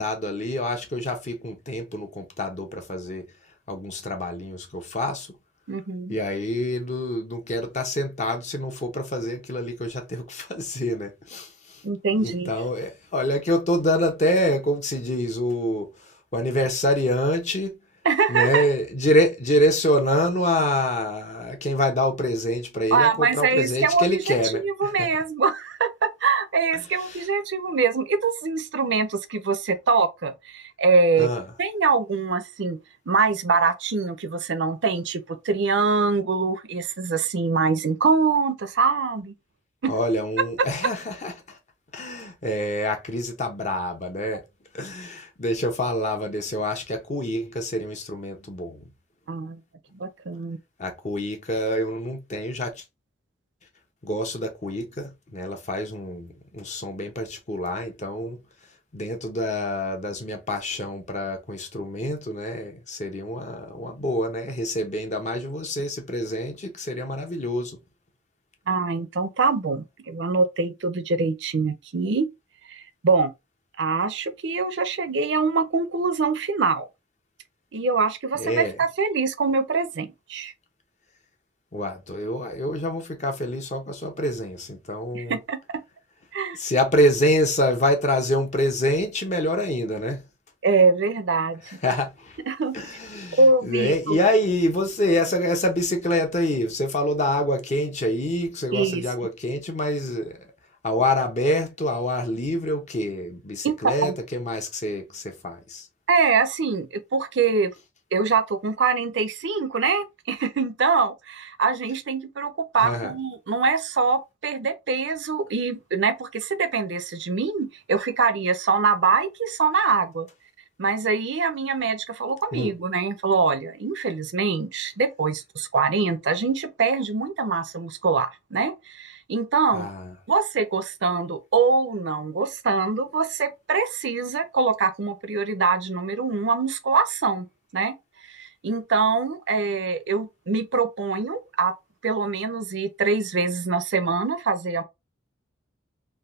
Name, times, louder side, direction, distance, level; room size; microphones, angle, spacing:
voice 1, 0.0-3.3 3.7-5.3 6.1-11.8 12.2-17.8 18.3-25.1 26.7-27.3 31.2-31.4 39.9-41.6 41.9-44.4 44.7-48.8 50.8-52.8 54.0-58.4 58.9-67.8 78.3-78.8 81.7-85.4 86.5-90.2 91.7-92.4 92.7-100.5 100.8-105.9 112.8-113.1 122.5-122.7 129.7-130.1, left 1 dB, 35° left, 0.7 m, -26 dB
voice 2, 5.7-6.2 11.8-12.5 18.0-18.6 22.9-24.2 24.6-31.3 31.6-32.8 33.1-39.3 39.8-39.9 49.3-49.6 49.9-50.6 68.7-72.3 72.7-73.3 73.8-76.9 77.7-80.5 85.1-85.8 86.3-86.6 90.6-91.6 92.5-92.8 93.4-94.2 98.7-99.0 103.6-103.7 104.0-104.1 106.1-107.7 108.1-120.3 120.8-129.9 130.3-137.5 137.7-137.9 138.3-141.7 142.0-144.8, right 4 dB, 65° right, 0.5 m, -23 dB
3.5 x 2.6 x 2.4 m
head